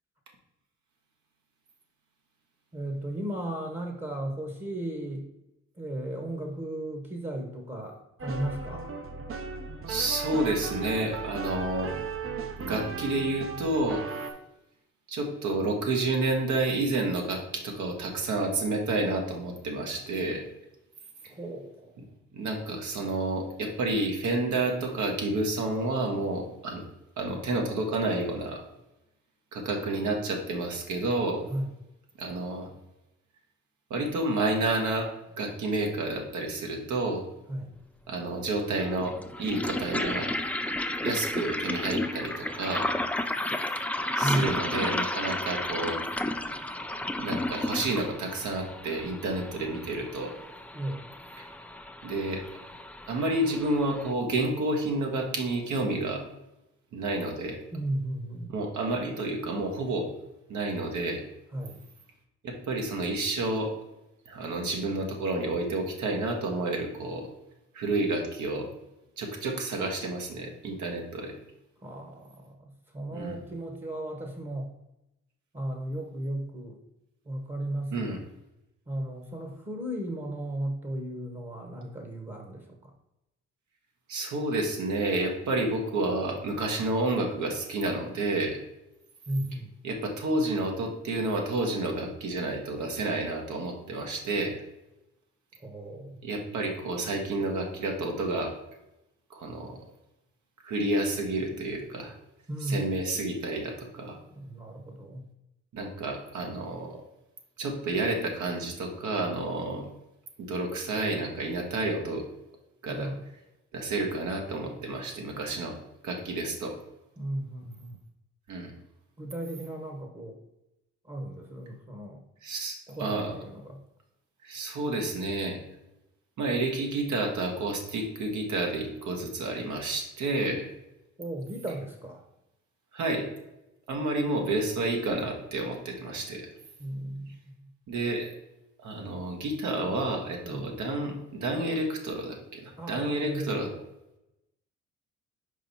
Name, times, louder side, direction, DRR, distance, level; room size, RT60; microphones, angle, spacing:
voice 1, 2.7-5.3 5.8-8.9 21.2-21.9 31.5-31.7 37.5-37.7 44.2-44.6 50.7-51.1 57.7-58.5 61.5-61.8 71.8-74.7 75.5-76.8 77.2-78.2 78.9-82.9 89.3-89.7 95.6-96.3 102.5-102.9 104.3-105.2 112.9-113.3 117.2-118.0 119.2-120.4 121.0-122.2 122.9-123.8 131.2-132.2 136.8-137.7 140.4-140.7 142.8-143.8, right 1 dB, 20° right, 2 dB, 1.1 m, -35 dB
sound 1, 8.2-14.3, right 4 dB, 45° right, 0.8 m, -36 dB
voice 2, 9.9-11.9 12.7-14.1 15.1-20.4 22.3-26.8 27.2-28.6 29.5-31.5 32.2-32.7 33.9-35.1 35.4-37.2 38.1-40.3 41.0-42.9 44.1-46.1 47.2-50.3 52.0-52.4 53.1-56.2 56.9-57.6 58.5-60.1 60.5-61.2 62.4-63.7 64.3-67.3 67.7-68.7 69.2-71.4 73.1-73.4 77.9-78.2 84.1-88.6 89.8-94.6 96.2-98.5 99.3-99.8 100.6-102.1 102.6-104.2 105.7-107.0 107.6-109.9 110.4-112.2 112.8-113.1 113.7-115.7 116.0-116.7 118.5-118.7 122.4-123.4 124.4-125.6 126.4-130.7 132.9-133.3 133.9-136.4 137.9-138.3 138.8-143.7, right 2 dB, 75° right, 2 dB, 1.4 m, -30 dB
sound 2, 37.8-37.9 38.7-54.1, left 1 dB, 5° left, 0.3 m, -33 dB
5.3 x 4.5 x 4.1 m, 0.90 s
cardioid pair, 90°, 30 cm